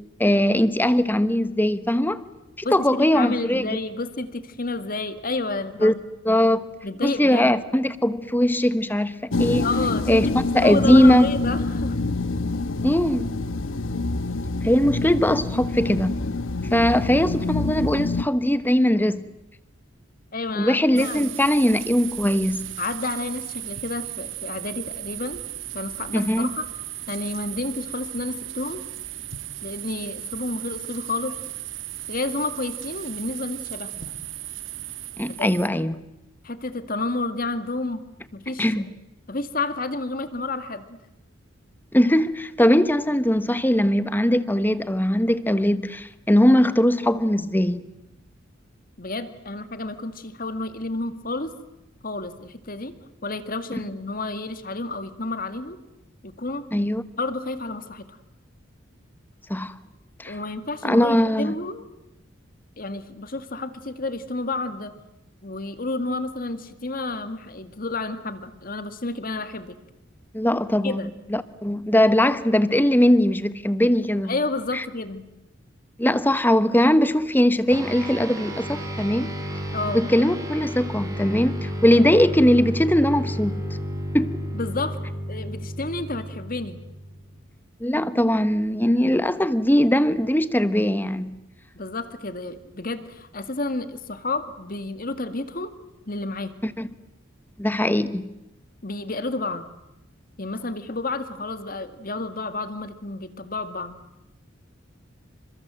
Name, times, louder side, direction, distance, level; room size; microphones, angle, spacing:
voice 1, 0.2-2.2 2.6-3.8 5.8-5.9 6.2-6.7 7.0-9.7 10.1-10.3 10.5-11.3 12.8-13.3 14.6-16.2 16.7-19.2 20.5-22.7 26.1-26.5 35.2-35.9 38.6-38.8 41.9-47.8 56.7-57.0 59.5-59.7 60.2-60.3 60.8-61.5 70.3-74.3 74.7-74.8 76.0-79.3 79.9-83.6 84.1-84.4 87.8-91.3 96.6-96.9 97.6-98.2, left 1 dB, 10° left, 1.1 m, -20 dB
voice 2, 2.6-6.0 6.8-7.5 9.6-12.0 20.3-21.3 22.8-25.4 25.7-26.6 27.1-28.8 29.6-31.3 32.1-34.1 35.3-35.5 36.4-38.0 38.3-38.6 39.3-41.0 49.0-51.5 52.0-52.9 53.2-55.8 56.2-56.7 57.2-58.1 60.2-61.8 62.8-64.9 65.4-69.7 70.8-71.1 74.3-75.2 79.7-80.1 84.5-85.0 85.3-86.8 91.7-95.7 96.1-96.5 98.8-99.7 100.4-104.0, left 2 dB, 45° left, 2.0 m, -30 dB
sound 1, 9.3-18.2, left 2 dB, 85° left, 1.1 m, -27 dB
sound 2, 21.0-35.7, right 14 dB, 75° right, 1.4 m, -36 dB
sound 3, 77.7-87.4, equal, 15° right, 5.3 m, -32 dB
29.5 x 26.0 x 7.7 m
head